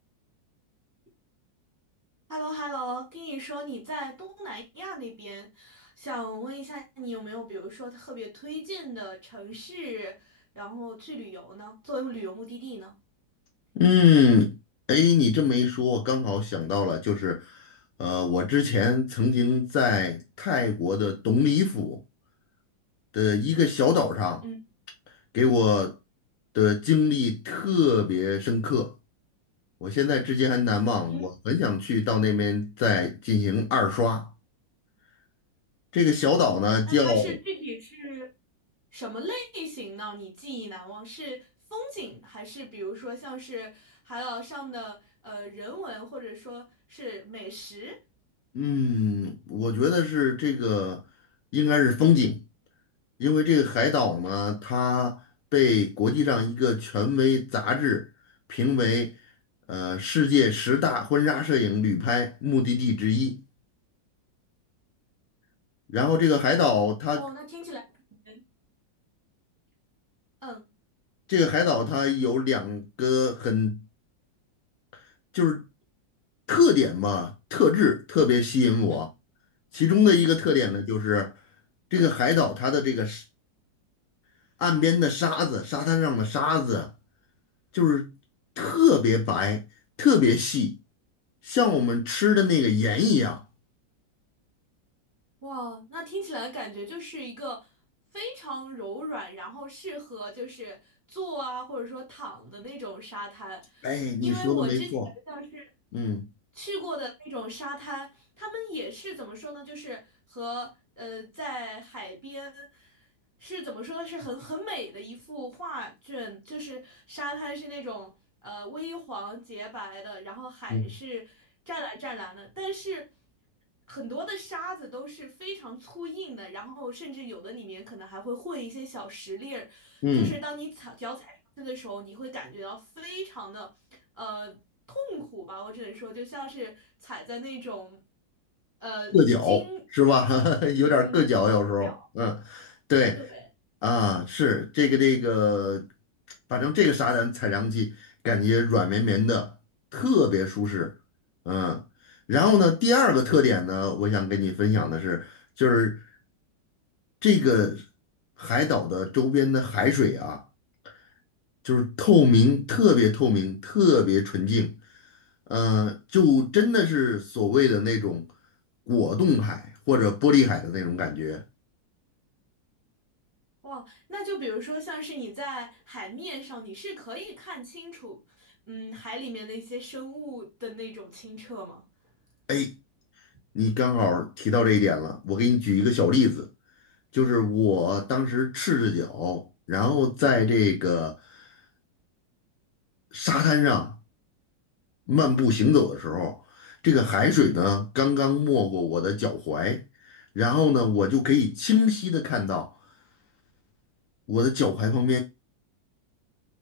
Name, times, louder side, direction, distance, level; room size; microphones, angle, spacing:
voice 1, 2.3-12.9 24.4-24.6 31.0-31.3 36.9-38.3 38.9-48.0 67.2-67.8 68.2-68.4 70.4-70.7 80.6-80.8 95.4-97.7 98.1-100.8 101.1-104.9 105.3-105.7 106.5-112.9 113.4-118.1 118.4-123.1 123.9-134.6 134.9-138.0 138.8-139.2 139.5-139.8 140.9-141.2 141.7-142.0 143.1-143.4 173.6-181.8, equal, 10° right, 1.1 m, -38 dB
voice 2, 13.8-14.5 14.9-17.7 18.0-22.0 23.1-24.4 25.3-25.9 26.5-28.9 29.8-34.3 35.9-37.4 48.5-51.0 51.5-52.4 53.2-55.2 55.5-58.0 58.5-59.1 59.7-63.4 65.9-67.2 71.3-73.8 75.3-75.6 76.5-79.1 79.7-81.3 81.9-83.2 84.6-86.9 87.7-88.1 88.6-89.6 90.0-90.7 91.4-93.4 103.8-105.0 105.9-106.2 120.7-120.8 130.0-130.3 139.1-139.6 139.9-141.9 142.2-143.2 143.8-145.8 146.5-149.5 149.9-150.9 151.5-151.8 152.3-156.0 157.2-157.8 158.4-160.4 161.6-164.7 165.5-168.3 168.9-171.4 182.5-182.7 183.5-186.5 187.1-191.4 193.1-193.9 195.1-199.8 200.1-202.7 204.3-205.2, left 6 dB, 85° left, 0.7 m, -23 dB
3.0 x 2.7 x 3.2 m
omnidirectional pair, 2.0 m